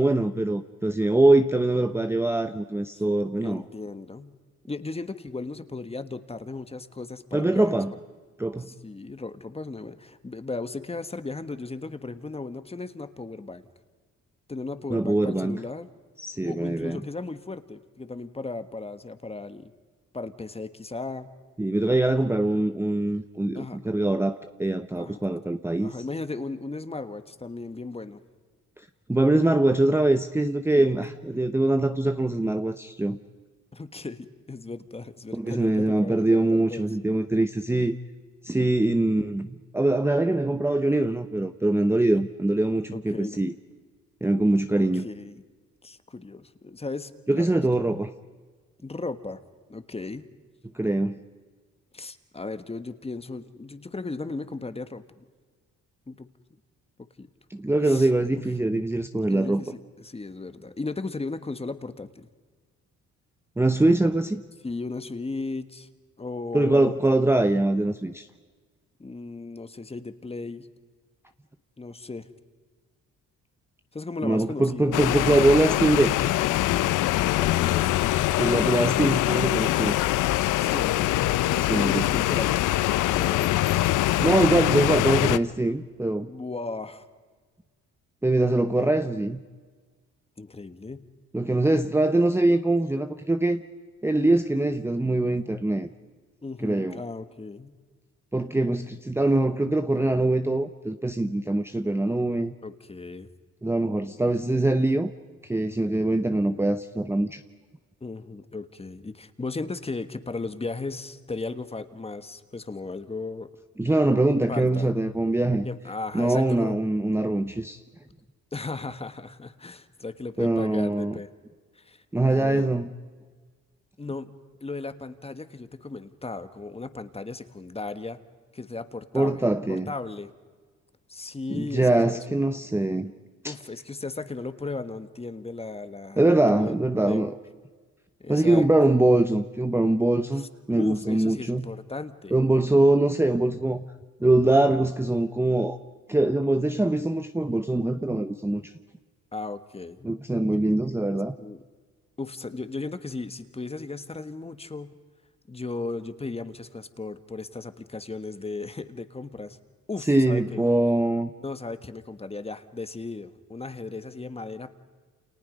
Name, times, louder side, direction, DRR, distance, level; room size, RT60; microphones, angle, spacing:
voice 1, 0.0-3.6 7.3-7.9 8.4-8.7 14.9-15.6 16.2-17.0 21.6-25.9 29.1-33.2 35.3-38.0 38.4-43.5 44.2-45.1 47.3-48.1 50.7-51.2 57.5-59.6 63.6-64.4 66.5-68.3 74.2-76.1 78.4-80.0 81.6-82.1 84.2-86.3 88.2-89.4 91.3-93.6 94.0-95.9 96.6-97.0 98.3-102.5 103.6-105.1 105.5-107.4 113.8-115.7 116.1-117.8 120.4-121.2 122.1-122.9 129.1-129.9 131.5-133.1 133.4-133.5 136.2-137.3 138.3-141.7 142.3-143.8 144.2-145.8 146.1-148.6 150.0-151.3 160.1-161.3, right 2 dB, 10° right, 8 dB, 0.9 m, -23 dB
voice 2, 3.4-4.4 4.7-7.8 8.7-13.7 14.5-15.9 16.4-19.7 20.1-21.3 23.5-23.8 24.9-25.2 25.8-28.2 30.7-30.9 33.7-36.9 39.0-39.1 42.1-42.2 42.9-43.4 44.8-45.4 45.8-47.6 48.8-49.4 49.7-50.3 51.9-55.2 56.1-56.3 57.0-57.3 57.8-58.1 59.3-62.3 64.6-65.9 66.2-66.9 69.0-70.7 71.8-72.3 73.9-75.5 77.2-77.9 80.6-81.0 81.5-82.7 83.1-83.5 86.3-87.0 88.8-88.9 90.4-91.0 96.4-97.7 102.6-103.3 108.0-113.5 114.5-114.9 115.6-116.7 118.5-121.3 121.7-122.0 122.3-122.7 124.0-124.3 124.6-128.2 128.5-129.4 129.7-130.3 131.1-132.2 133.4-137.3 138.2-138.7 140.4-140.5 140.8-142.4 149.3-150.1 151.4-151.6 152.2-154.9 155.5-159.6 159.9-160.6 161.4-164.7, left 3 dB, 20° left, 10 dB, 1.6 m, -36 dB
sound 1, 74.9-85.4, left 15 dB, 85° left, 0.7 m, -23 dB
29.0 x 28.5 x 5.3 m, 1.4 s
cardioid pair, 90°, 30 cm